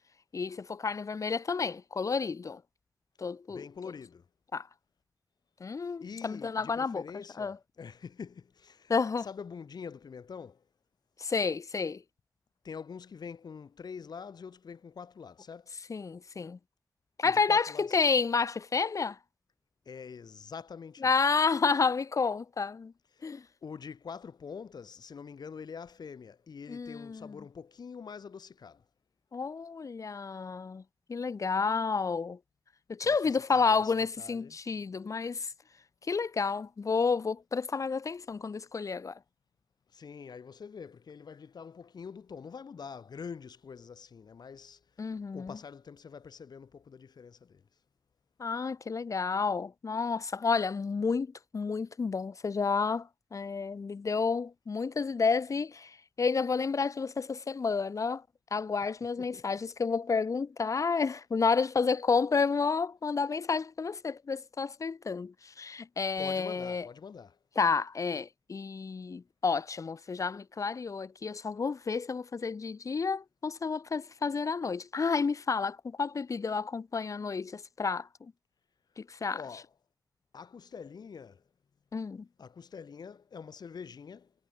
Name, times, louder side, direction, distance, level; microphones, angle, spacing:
voice 1, 0.3-2.6 3.2-3.6 4.5-4.7 5.6-7.0 7.4-7.6 8.9-9.3 11.2-12.0 15.9-16.6 17.2-19.2 21.0-22.9 23.2-23.4 26.7-27.4 29.3-30.8 31.1-32.4 32.9-35.5 36.1-39.2 45.0-45.5 48.4-58.2 58.5-66.9 67.6-78.3 79.0-79.4 81.9-82.3, left 5 dB, 50° left, 0.4 m, -30 dB
voice 2, 3.5-4.3 5.8-10.7 12.6-15.8 17.2-18.0 19.9-21.1 23.1-23.3 23.6-28.9 33.0-34.6 39.9-47.7 59.2-59.6 66.2-67.4 79.3-79.7 80.3-81.4 82.4-84.3, left 6 dB, 80° left, 0.7 m, -45 dB
cardioid pair, 60°, 7 cm